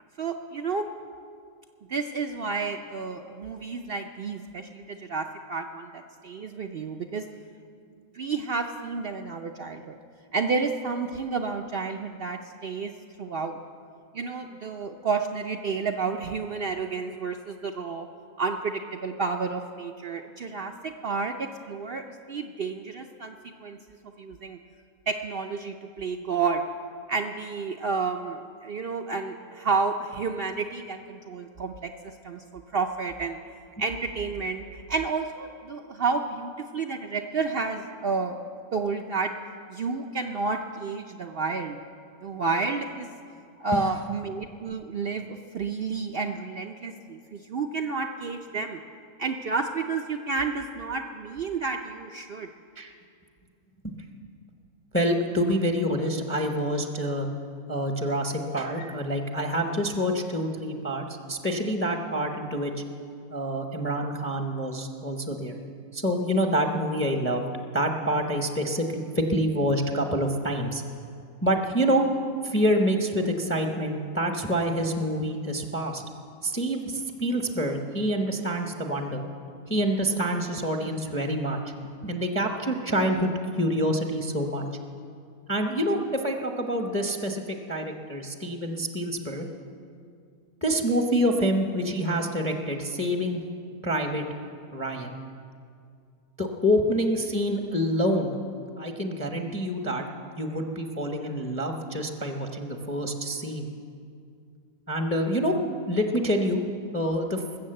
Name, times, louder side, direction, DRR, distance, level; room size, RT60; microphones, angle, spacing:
voice 1, 0.2-0.8 1.9-7.3 8.1-9.9 10.3-12.9 13.2-13.6 14.1-18.1 18.4-24.6 25.1-26.6 27.1-31.9 32.2-33.4 33.8-38.4 38.7-39.3 39.7-41.8 42.2-43.1 43.6-48.8 49.2-52.5, right 4 dB, 60° right, 4 dB, 0.6 m, -30 dB
voice 2, 54.9-57.3 57.7-62.7 63.3-65.6 65.9-67.4 67.7-70.8 71.4-72.1 72.4-76.0 76.4-79.2 79.7-81.7 82.0-83.3 83.6-84.6 85.5-89.5 90.6-93.4 93.8-94.2 94.7-95.1 96.4-98.3 98.8-100.1 100.4-103.7 104.9-105.6 105.9-106.6 106.9-107.4, equal, 10° left, 4 dB, 0.7 m, -27 dB
20.0 x 7.4 x 7.7 m, 2.3 s
omnidirectional pair, 1.5 m